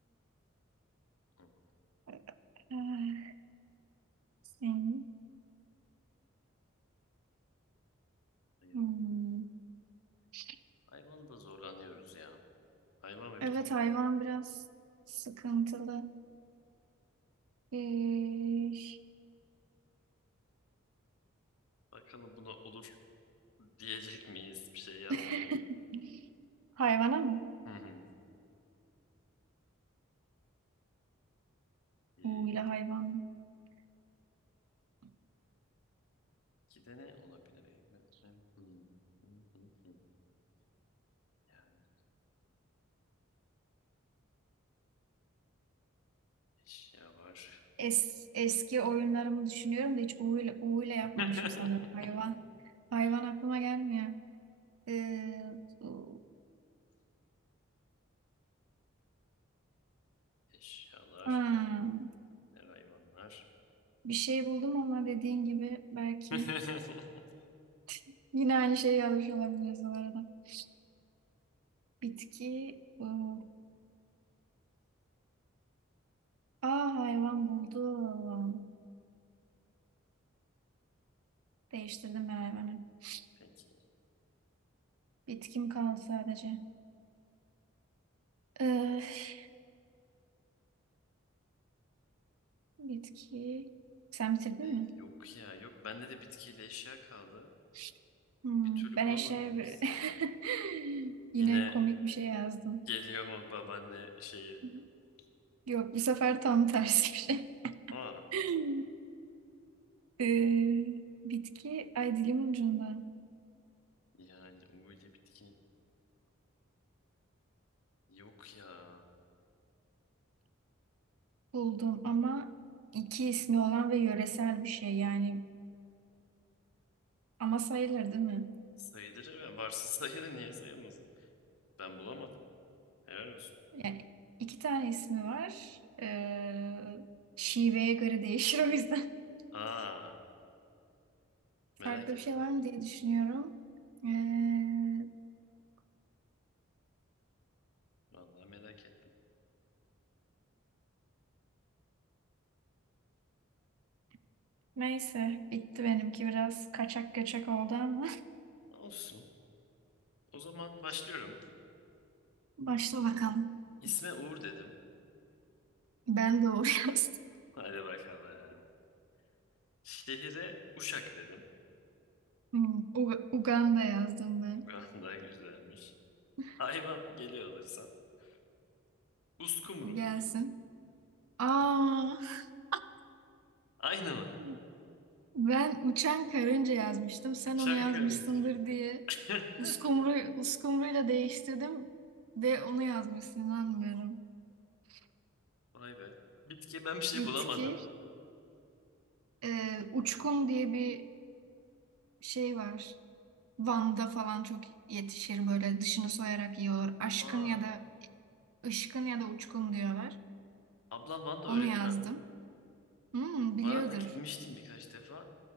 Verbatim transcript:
Ah, sim. Hmm. Hayvanı da zorlanıyoruz ya. Hayvan ve Evet, bitki. hayvan biraz sıkıntılı. Ee, Bakalım buna olur diyecek miyiz? Bir şey yazmayayım. Hayvana mı? Hı hı. U ile Ee, hayvan. ikide ne olabilir? Hmm. Yani eşya var. Es, eski oyunlarımı düşünüyorum da hiç U ile, U ile yapmamışım sanırım. Hayvan. Hayvan aklıma gelmiyor. Ee, u- Eşyalar. hmm, Ne hayvanlar? bir şey buldum ama dediğin gibi belki yine aynı şeyi yazmış olabiliriz o arada. Bitki. u- Aa, hayvan buldum. Değiştirdim ben hayvanı. Peki. Bitkim kaldı sadece. Ee, bitki. Sen bitirdin mi? Yok ya yok. Bende de bitkiyle eşya kaldı. Bir Hmm, türlü ben bulamadım eşeğe bir... ikisini. yine Yine komik bir şey yazdım. geliyor mu babaanne şeyi? Yok, bu sefer tam tersi bir şey. Aa, Ee, bitki. Ay, dilim ucunda. yani o ile bitki. Yok ya. Buldum ama iki ismi olan ve yöresel bir şey yani. Ama sayılır değil mi? Sayılır ya. Varsa sayılır. Niye sayılmasın? Ben bulamadım. Helal olsun. Yani iki tane ismi var. Ee, şiveye göre değişir o yüzden. Aa, merak Farklı bir şey ettim. var mı diye düşünüyorum. Ee, Vallahi merak ettim. neyse, bitti benimki, biraz kaçak göçek oldu ama Olsun. O zaman başlıyorum. başla bakalım. İsme Uğur dedim. Ben doğru yazdım. Hadi bakalım. Şehire Uşak dedim. Hmm, U- Uganda yazdım ben. Uganda güzelmiş. Hayvan geliyor alırsan. Uskumru. Gelsin. Aa, Aynı mı? ben uçan karınca yazmıştım. Sen onu Uçan karınca. yazmışsındır diye uskumru, uskumruyla değiştirdim ve onu yazmışsın, anlıyorum. Vay be. Bitki ben bir şey bulamadım. Bitki. Ee, uçkun diye bir şey var. Van'da falan çok yetişir, böyle dışını soyarak yiyorlar. Aşkın ya Aa, da ışkın ya da uçkun diyorlar. ablam Van'da Onu öğretmen. yazdım. Hmm, Van'a da biliyordur. gitmiştim birkaç defa.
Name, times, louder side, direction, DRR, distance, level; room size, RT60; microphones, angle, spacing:
voice 1, 2.7-3.3 4.6-5.1 8.7-9.5 10.3-10.6 13.4-14.5 15.1-16.1 17.7-19.0 25.1-26.2 26.8-27.5 32.2-33.3 47.8-48.1 48.3-52.4 52.9-54.2 54.9-56.2 61.3-62.1 64.0-66.5 67.9-70.7 72.0-73.5 76.6-78.7 81.7-83.2 85.3-86.6 88.6-89.5 92.8-93.7 94.1-95.0 97.7-97.9 98.4-102.9 104.6-104.8 105.7-107.8 108.3-108.8 110.2-113.1 121.5-122.5 122.9-125.5 127.4-128.5 133.7-134.1 134.4-137.1 137.4-139.1 141.8-143.6 144.0-145.2 154.8-158.2 162.6-163.6 163.8-164.0 166.1-167.1 172.5-174.7 176.4-176.6 179.8-180.6 181.4-182.5 182.7-182.8 184.4-184.6 185.3-189.0 189.6-191.9 192.4-194.2 197.1-197.3 197.6-197.8 199.4-201.0 202.2-202.9 203.6-207.8 208.6-210.2 211.5-212.2 213.1-214.1, right 6 dB, 90° right, 14 dB, 0.5 m, -33 dB
voice 2, 10.9-12.4 13.0-13.4 21.9-22.9 23.6-25.2 27.7-28.0 32.2-32.4 36.7-37.6 37.9-38.8 39.3-40.0 41.5-41.6 46.7-47.6 51.2-51.7 60.6-61.4 62.6-63.4 66.3-67.0 83.4-83.5 94.6-94.7 95.0-97.5 99.1-100.0 101.4-101.7 102.9-104.6 107.9-108.2 114.2-115.1 115.3-115.5 118.1-119.0 127.5-127.6 128.9-131.0 131.8-132.4 133.1-133.5 139.5-140.2 141.8-142.0 148.1-148.7 158.7-159.2 160.3-161.4 163.8-164.7 167.5-168.6 169.8-171.4 174.5-175.9 176.6-177.9 179.4-180.0 183.8-184.4 187.6-188.4 189.1-189.8 195.7-196.1 196.5-197.8 207.2-207.6 210.9-211.9 213.6-215.3, left 5 dB, 90° left, 7 dB, 1.0 m, -43 dB
13.0 x 8.3 x 5.2 m, 2.5 s
head